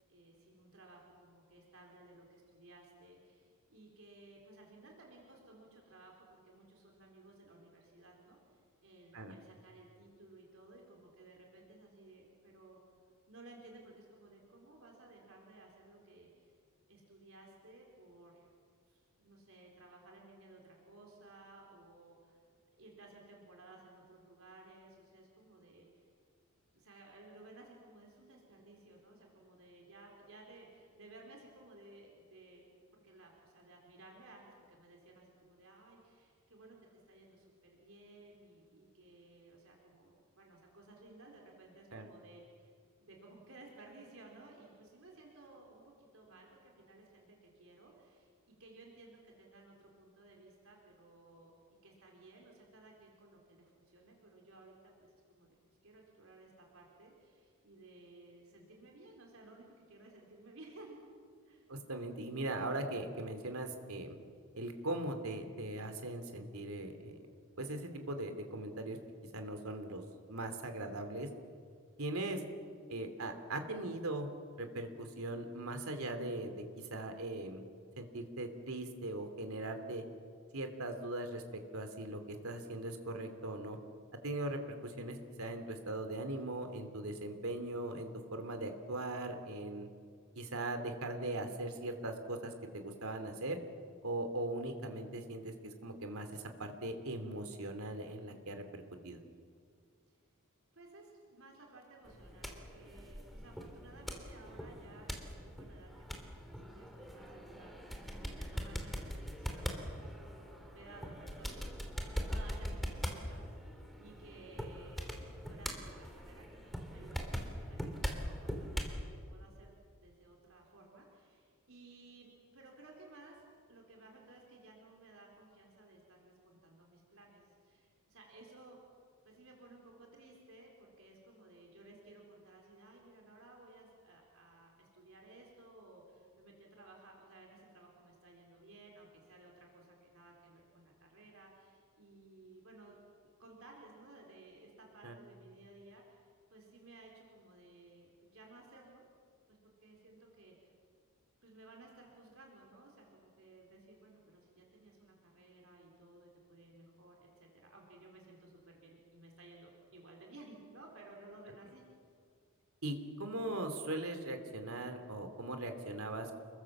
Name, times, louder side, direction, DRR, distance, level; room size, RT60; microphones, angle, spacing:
voice 1, 0.1-8.4 8.8-12.8 13.3-16.5 16.9-18.5 18.9-22.4 22.8-26.1 26.7-32.6 32.9-36.8 37.1-42.7 43.0-51.5 51.8-55.6 55.8-61.0 61.4-61.7 100.1-100.2 100.7-108.0 108.3-119.7 120.0-128.8 129.2-142.9 143.2-149.1 149.5-150.7 151.4-161.8, right 2 dB, 70° right, -1 dB, 4.3 m, -57 dB
voice 2, 61.7-64.2 64.5-67.2 67.6-69.0 69.3-70.0 70.3-71.3 72.0-72.4 72.9-74.3 74.6-77.6 78.0-80.0 80.5-83.8 84.2-89.9 90.3-93.6 94.0-99.2 145.0-145.1 162.8-166.4, right 2 dB, 90° right, 7 dB, 3.0 m, -40 dB
sound 1, 102.0-119.0, equal, ahead, 3.0 m, -42 dB
29.5 x 21.5 x 7.5 m, 2.2 s
head